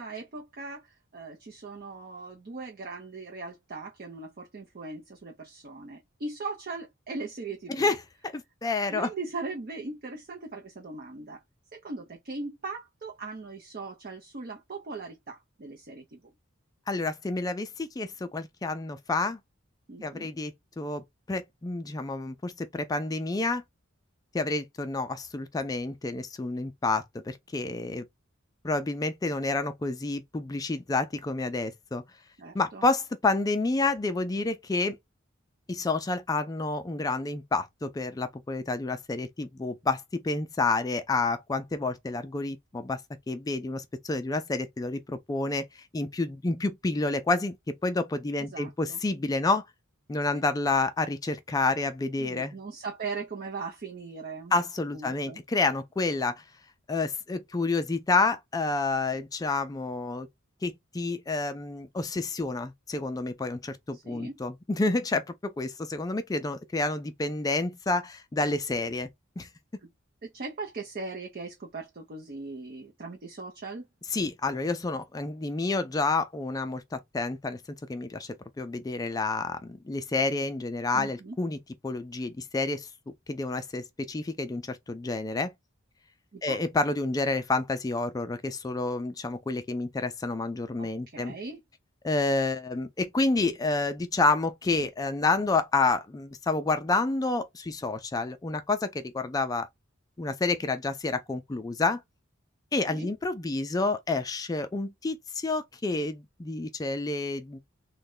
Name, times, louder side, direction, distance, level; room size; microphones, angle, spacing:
voice 1, 0.0-7.9 8.9-11.4 11.7-16.2 19.9-20.3 32.4-32.8 48.5-49.0 50.3-50.4 52.2-54.5 54.9-55.4 63.9-64.4 69.8-69.9 70.2-73.9 80.9-81.4 86.3-86.6 90.8-91.6 102.9-103.1, right 3 dB, 45° right, 0.6 m, -39 dB
voice 2, 7.7-9.1 16.9-19.4 20.0-23.6 24.3-28.1 28.6-32.0 32.5-35.0 35.7-43.0 43.3-49.7 50.1-52.6 54.5-56.4 56.9-60.3 60.6-69.1 69.4-69.5 74.1-77.6 77.9-81.6 81.8-82.9 83.3-85.5 86.4-91.4 92.0-99.7 100.2-102.0 102.7-107.6, left 3 dB, 20° left, 0.3 m, -29 dB
3.2 x 2.2 x 3.7 m
head